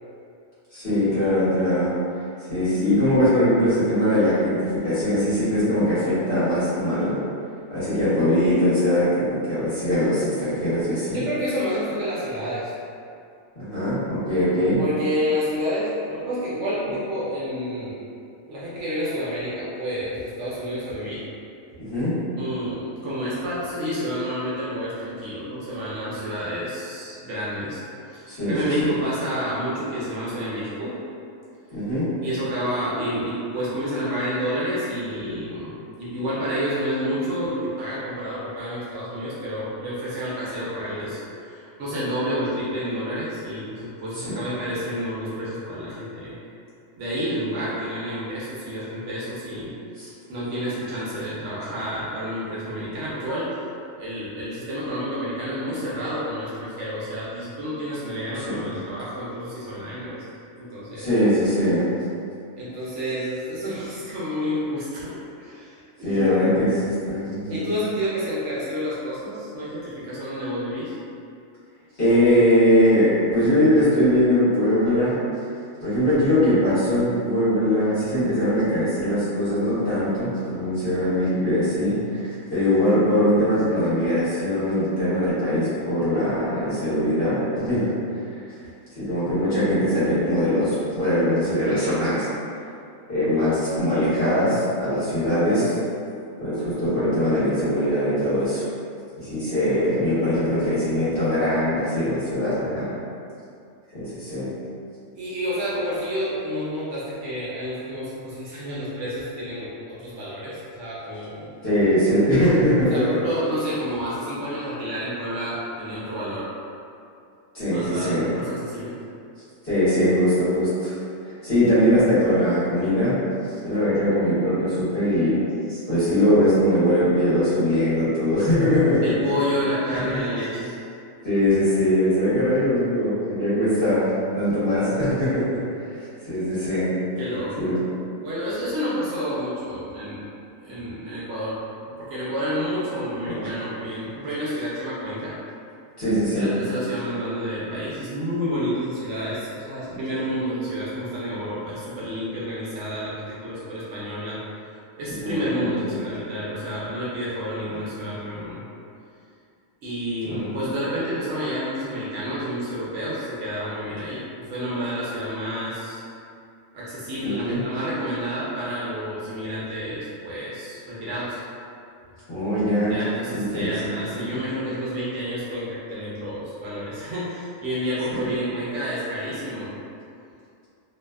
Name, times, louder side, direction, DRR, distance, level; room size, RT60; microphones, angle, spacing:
voice 1, 0.7-1.9 2.5-7.2 7.7-11.2 13.5-14.8 16.9-17.0 21.8-22.1 28.3-28.9 31.7-32.1 44.2-44.4 50.0-50.1 58.3-58.7 61.0-61.9 66.0-67.6 72.0-75.2 75.8-87.9 89.0-92.3 93.1-95.8 96.4-98.6 99.2-102.9 103.9-104.5 111.6-113.2 117.5-118.3 119.6-120.9 121.2-123.2 123.6-125.4 125.7-129.1 129.9-130.2 131.2-136.0 136.3-136.9 137.6-137.8 143.3-143.4 146.0-146.5 149.9-150.0 155.2-155.7 160.3-160.4 167.2-167.6 172.3-173.0 173.3-174.4 178.1-178.3, equal, 45° left, -14 dB, 1.1 m, -21 dB
voice 2, 11.1-12.7 14.8-18.0 18.2-21.2 22.4-31.0 32.2-46.4 47.0-49.7 50.0-53.6 53.9-60.2 60.6-61.1 62.5-66.8 67.5-71.0 105.1-111.5 112.8-116.5 117.7-119.0 129.0-130.8 137.2-137.8 138.2-140.2 140.6-145.3 146.4-154.4 155.0-158.6 159.8-166.0 166.7-171.4 172.9-179.7, equal, 65° right, -8 dB, 0.9 m, -29 dB
2.6 x 2.2 x 2.2 m, 2.5 s
omnidirectional pair, 1.4 m